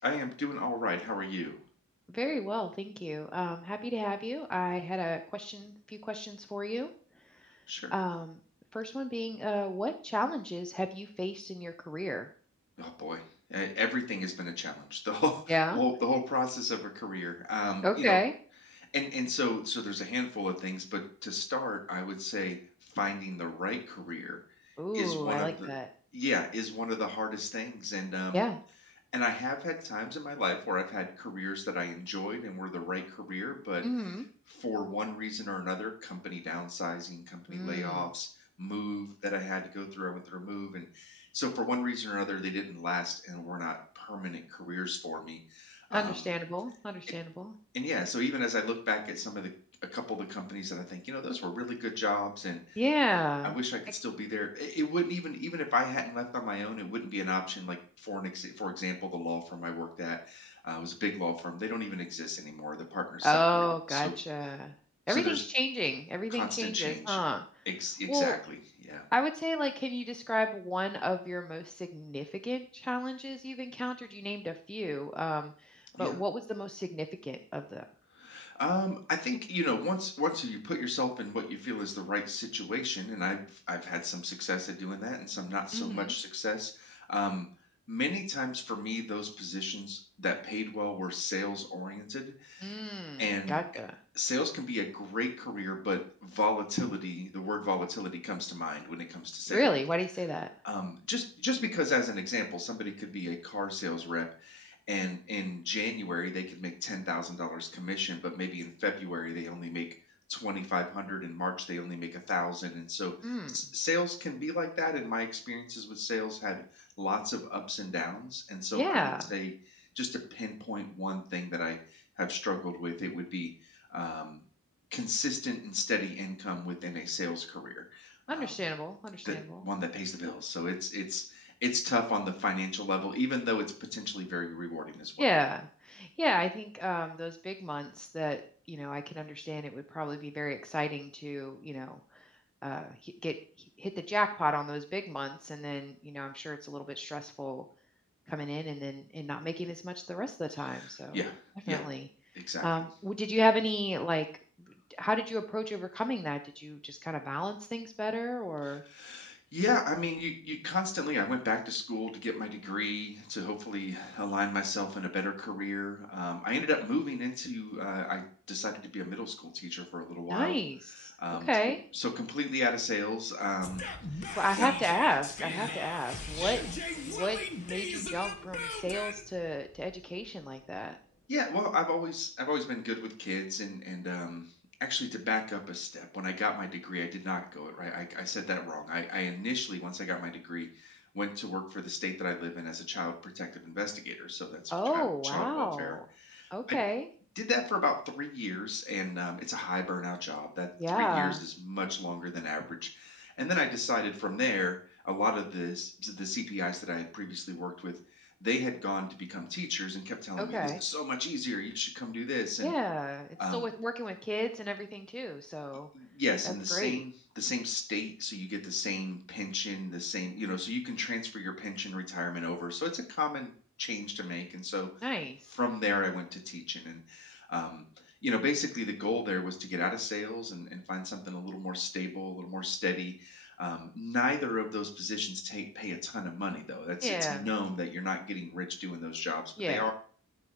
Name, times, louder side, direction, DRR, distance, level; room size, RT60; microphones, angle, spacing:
voice 1, 0.0-1.6 7.7-7.9 12.8-13.2 13.5-18.2 18.8-22.6 22.9-24.4 24.9-25.7 26.1-28.4 29.1-33.8 34.5-38.3 38.6-46.3 47.7-49.5 49.9-52.8 53.4-63.6 63.9-64.1 65.1-65.4 66.3-67.2 67.7-69.0 75.9-76.2 78.2-87.5 87.9-92.8 93.2-93.6 94.1-99.8 100.6-109.9 110.3-119.0 119.3-124.4 124.9-128.5 129.2-133.6 133.9-135.1 150.6-151.9 152.3-152.7 158.6-170.5 171.2-171.5 171.9-173.8 174.1-174.7 175.4-175.7 176.3-176.5 178.1-178.2 181.3-184.5 184.8-196.8 197.4-200.7 200.9-204.8 205.0-212.7 213.4-213.7 215.9-223.5 223.8-224.9 225.5-227.8 228.2-239.9, left 3 dB, 55° left, 3 dB, 1.7 m, -34 dB
voice 2, 2.1-6.9 7.9-8.4 8.7-12.3 15.5-15.8 17.8-18.3 24.8-25.9 28.3-28.6 33.8-34.2 37.5-38.1 45.9-47.5 52.8-53.5 63.2-64.7 65.1-67.4 68.1-68.4 69.1-77.8 85.7-86.1 92.6-93.2 93.5-93.9 99.5-100.5 113.2-113.6 118.7-119.2 128.3-129.7 135.2-138.4 138.7-142.2 142.6-143.3 143.8-147.6 148.3-151.2 151.7-152.1 152.6-154.2 155.0-158.8 170.3-171.1 171.5-171.8 174.3-176.6 177.0-181.0 194.7-196.0 196.5-197.1 200.8-201.4 210.4-210.8 212.6-215.9 216.4-217.0 225.0-225.4 237.0-237.4 239.6-239.9, left 1 dB, 5° left, 5 dB, 0.6 m, -33 dB
sound 1, 173.6-180.7, left 4 dB, 35° left, 0.9 m, -39 dB
12.0 x 4.8 x 4.7 m, 0.41 s
head